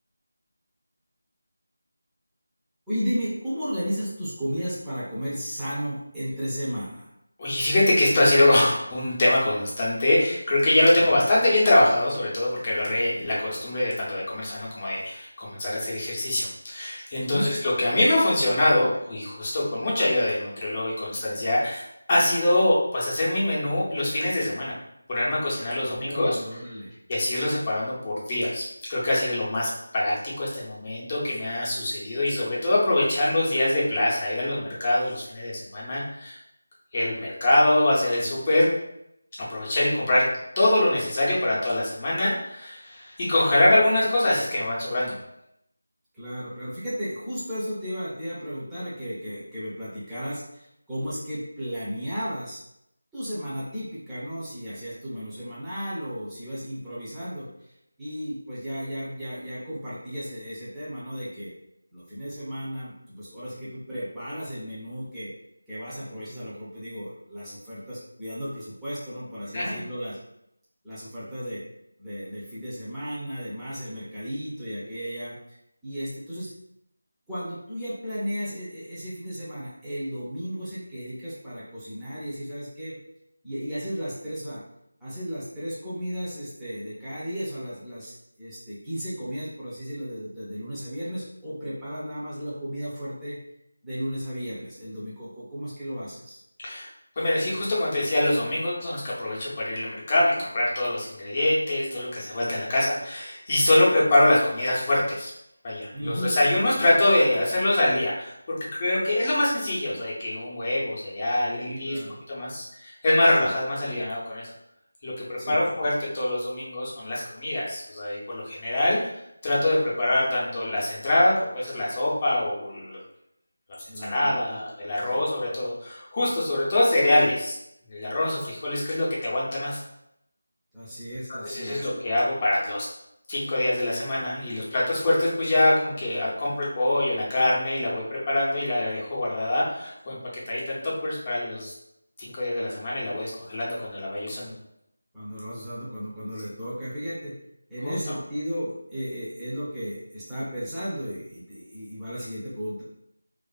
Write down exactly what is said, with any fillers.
Oye, dime, ¿cómo organizas tus comidas para comer sano entre semana? Oye, fíjate que esto ha sido un tema constante. Creo que ya lo tengo bastante bien trabajado, sobre todo porque agarré la costumbre de tanto de comer sano como de comenzar a hacer ejercicio. Entonces, lo que a mí me ha funcionado, y justo con mucha ayuda del nutriólogo y constancia, ha sido pues hacer mi menú los fines de semana, ponerme a cocinar los domingos Órale. y así irlo separando por días. Creo que ha sido lo más práctico hasta el momento que me ha sucedido y sobre todo aprovechar los días de plaza, ir a los mercados los fines de semana, el mercado, hacer el súper, aprovechar y comprar todo lo necesario para toda la semana y congelar algunas cosas si es que me van sobrando. Claro, claro. Fíjate, justo eso te iba, te iba a preguntar, que, que, que me platicaras cómo es que planeabas tu semana típica, ¿no? Si hacías tu menú semanal o si ibas improvisando. Y pues ya, ya, ya, ya compartías e- ese tema, ¿no? De que los fines de semana, tú, pues ahora sí que tú preparas el menú que, que vas a aprovechar, a lo mejor, pues digo, las ofertas, cuidando el presupuesto, ¿no? Por así Ujú. decirlo, las, las ofertas de, de- del fin de semana, además el mercadito y aquella. Y este, entonces, cuando tú ya planeas e- e- ese fin de semana, el domingo es el que dedicas para cocinar y decir, ¿sabes qué? Y, y haces las tres, o sea, haces las tres comidas este, de cada día, o sea, las, las este, quince comidas, por así decirlo, de, de- de lunes a viernes, o preparas nada más la comida fuerte de lunes a viernes, el domingo. ¿Cómo cómo es que lo haces? Pues mira, sí, justo como te decía, los domingos son los que aprovecho para ir al mercado y comprar todos los ingredientes, todo lo que hace falta en la casa. Y solo preparo las comidas fuertes. Vaya, los Ujú. desayunos trato de hacerlos al día, porque creo que es lo más sencillo, o sea, de que un huevo, cereal, y es un Claro. poquito más, es más relajado, más alivianado con eso. Lo que preparo Sí. fuerte todos los domingos son las comidas, o sea, y por lo general trato de preparar tanto las entradas, como puede ser la sopa o las El arroz. ensaladas, el arroz, sobre todo. Justo, sobre todo cereales, el arroz o frijoles, que es lo que te aguanta más. Así es, Entonces, así eso es lo es. que hago para los cinco días de la semana. Y los platos fuertes, pues ya como que ah, compro el pollo, la carne, y la voy preparando y la, la dejo guardada o empaquetadita en toppers para los cinco días de la semana y la voy descongelando cuando la vaya usando. Cuando lo vas usando, cuando cuando le toca. Fíjate, en ese Justo. sentido, eh eh, es lo que estaba pensando, y y te y y va la siguiente pregunta.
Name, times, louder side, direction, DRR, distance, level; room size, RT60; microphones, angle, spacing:
voice 1, 2.9-7.1 11.1-11.2 17.2-17.5 25.8-26.9 46.1-52.6 53.1-57.7 58.0-61.5 61.9-65.3 65.7-70.2 70.8-71.6 72.0-75.3 75.8-76.5 77.3-83.0 83.4-84.6 85.0-93.4 93.8-96.4 105.9-106.4 106.7-106.8 111.7-112.2 115.4-115.7 123.9-124.6 125.1-125.2 130.7-131.9 145.1-147.3 147.7-152.8, equal, 5° right, -13 dB, 0.6 m, -34 dB
voice 2, 7.4-24.7 25.1-26.4 27.1-28.6 28.9-36.4 36.9-38.7 39.5-40.2 40.6-45.1 69.5-69.8 96.6-96.9 97.2-105.3 105.6-112.0 112.3-114.5 115.0-119.0 119.4-123.0 124.0-127.5 127.9-129.8 131.3-132.9 133.3-140.2 140.5-141.7 142.3-144.5 147.8-148.2, left 1 dB, 30° left, -6 dB, 0.7 m, -24 dB
2.4 x 2.4 x 2.3 m, 0.79 s
figure-of-eight pair, 165°, 0 cm